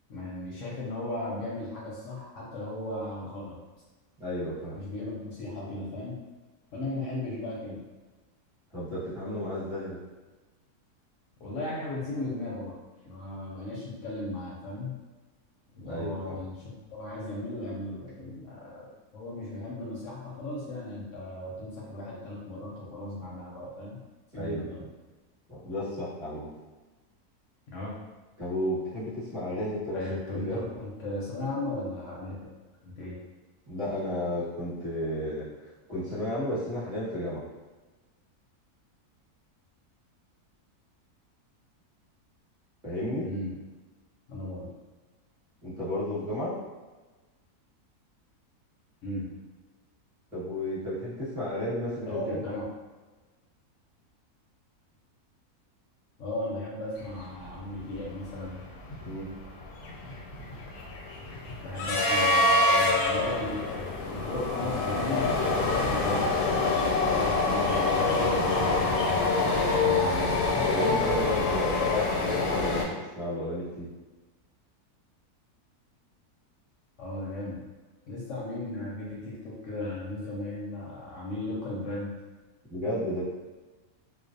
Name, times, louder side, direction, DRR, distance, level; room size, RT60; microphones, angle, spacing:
voice 1, 0.1-3.6 4.7-6.2 6.7-7.8 11.4-12.7 13.0-14.9 15.7-18.9 19.1-24.0 24.3-24.8 27.7-28.0 29.9-32.4 32.8-33.2 43.2-43.6 44.3-44.7 49.0-49.3 52.1-52.7 56.2-58.6 61.6-66.3 67.1-70.3 77.0-77.6 78.1-82.1, left 1 dB, 70° left, -5 dB, 0.8 m, -36 dB
voice 2, 4.2-4.8 8.7-10.0 15.9-16.4 24.3-24.9 25.5-26.5 28.4-30.7 33.7-37.4 42.8-43.3 45.6-46.5 50.3-52.4 59.0-59.3 70.6-73.9 82.7-83.2, left 1 dB, 25° right, -12 dB, 0.9 m, -33 dB
sound 1, 57.4-57.5 57.8-58.0 58.4-72.8, left 3 dB, 90° left, 1.1 m, -26 dB
2.5 x 2.0 x 2.5 m, 1.2 s
omnidirectional pair, 1.6 m